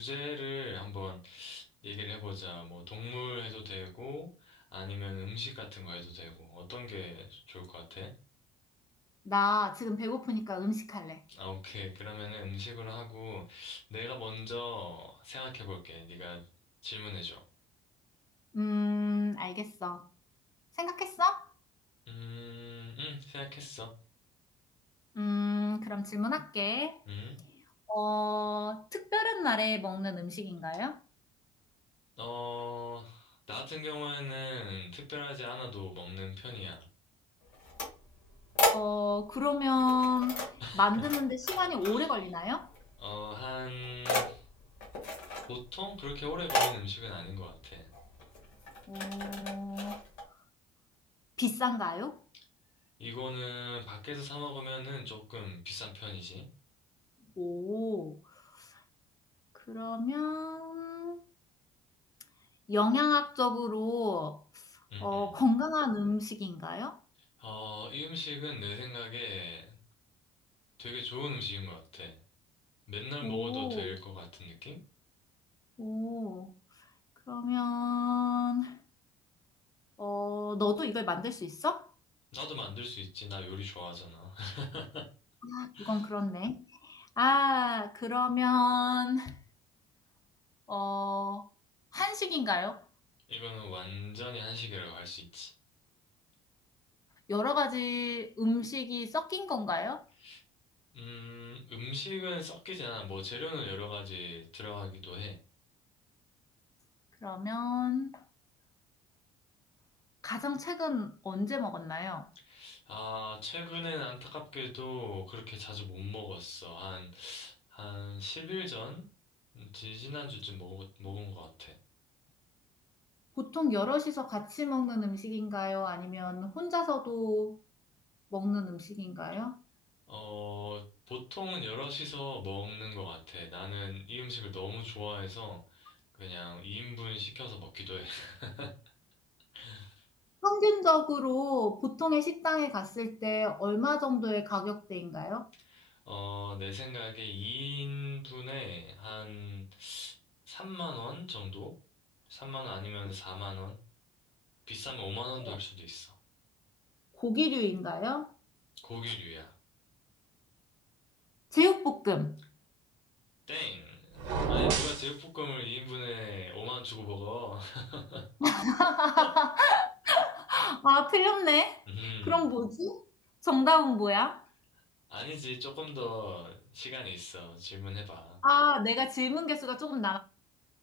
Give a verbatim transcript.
주제를 한번 얘기를 해보자. 뭐 동물 해도 되고 아니면 음식 같은 거 해도 되고 어떤 게 좋을 것 같아? 나 지금 배고프니까 음식 할래. 아, 오케이. 그러면은 음식으로 하고 내가 먼저 생각해 볼게. 네가 질문해 줘. 음, 알겠어. 생각했어? 음, 음, 생각했어. 음, 그럼 질문할게. 음, 어, 특별한 날에 먹는 음식인가요? 어, 나 같은 경우에는 특별하지 않아도 먹는 편이야. 어, 그러면 만드는데 시간이 오래 걸리나요? 어, 한 보통 그렇게 오래 걸리는 음식은 아닌 것 같아. 어, 비싼가요? 이거는 밖에서 사 먹으면은 조금 비싼 편이지. 오, 그러면 영양학적으로 음, 어, 음. 건강한 음식인가요? 어, 이 음식은 내 생각에 되게 좋은 음식인 것 같아. 맨날 먹어도 오, 될 것 같은 느낌? 오, 그러면 어, 너도 이걸 만들 수 있어? 나도 만들 수 있지. 나 요리 좋아하잖아. 아, 그건 그렇네. 아, 그러면 어, 한식인가요? 이거는 완전히 한식이라고 할 수 있지. 여러 가지 음식이 섞인 건가요? 음, 음식은 섞이지 않아. 뭐 재료는 여러 가지 들어가기도 해. 그러면 가장 최근 언제 먹었나요? 아, 최근에는 안타깝게도 그렇게 자주 못 먹었어. 한, 한 십 일 전? 지- 지난주쯤 먹, 먹은 것 같아. 보통 여럿이서 같이 먹는 음식인가요? 아니면 혼자서도 먹는 음식인가요? 어, 보통은 여럿이서 먹는 것 같아. 나는 이 음식을 너무 좋아해서 그냥 이 인분 시켜서 먹기도 해. 평균적으로 보통의 식당에 갔을 때 얼마 정도의 가격대인가요? 어, 내 생각에 이 인분에 한 삼만 원 정도? 삼만 원 아니면 사만 원? 비싸면 오만 원도 할 수도 있어. 고기류인가요? 고기류야. 제육볶음. 땡! 아니, 누가 제육볶음을 이 인분에 오만 원 주고 먹어? 아, 틀렸네. 음, 그럼 뭐지? 정답은 뭐야? 아니지. 조금 더 시간이 있어. 질문해봐. 아, 내가 질문 개수가 조금 나,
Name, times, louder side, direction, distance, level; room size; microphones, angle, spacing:
voice 1, 0.0-8.1 11.3-16.5 16.8-17.4 22.1-23.9 27.1-27.4 32.2-36.9 40.6-41.0 41.4-42.2 43.0-44.4 45.5-47.9 53.0-56.5 64.9-65.4 67.4-69.8 70.8-72.2 72.9-74.8 82.3-85.1 85.7-86.1 93.3-95.5 100.2-100.4 100.9-105.4 112.4-119.1 119.5-121.8 130.1-138.7 139.5-140.0 145.6-150.1 150.5-151.7 152.3-153.8 154.7-156.1 158.8-159.5 163.5-164.2 164.5-168.3 169.2-169.3 170.0-170.2 171.9-172.4 175.1-178.4, left 4 dB, 40° left, 1.1 m, -41 dB
voice 2, 9.3-11.2 18.5-20.1 20.8-21.5 25.2-27.0 27.9-31.0 38.7-42.7 48.9-50.0 51.4-52.2 57.4-58.2 58.6-58.7 59.5-61.2 62.7-64.4 65.0-67.0 73.2-74.0 75.8-76.5 77.3-78.8 80.0-81.9 85.4-89.4 90.7-91.5 91.9-92.8 97.3-100.0 107.2-108.2 110.2-112.3 123.4-127.6 128.3-129.6 140.4-145.5 155.4-155.6 157.2-158.3 161.5-162.3 168.4-173.0 173.4-174.4 178.4-180.2, left 4 dB, 25° left, 0.4 m, -30 dB
sound 1, 37.4-39.3 39.8-41.2 41.5-42.3 42.6-43.2 43.5-50.2, left 2 dB, 80° left, 1.1 m, -34 dB
sound 2, 164.2-165.1, right 5 dB, 85° right, 0.6 m, -30 dB
3.4 x 2.4 x 2.3 m
hypercardioid pair, 65°, 15 cm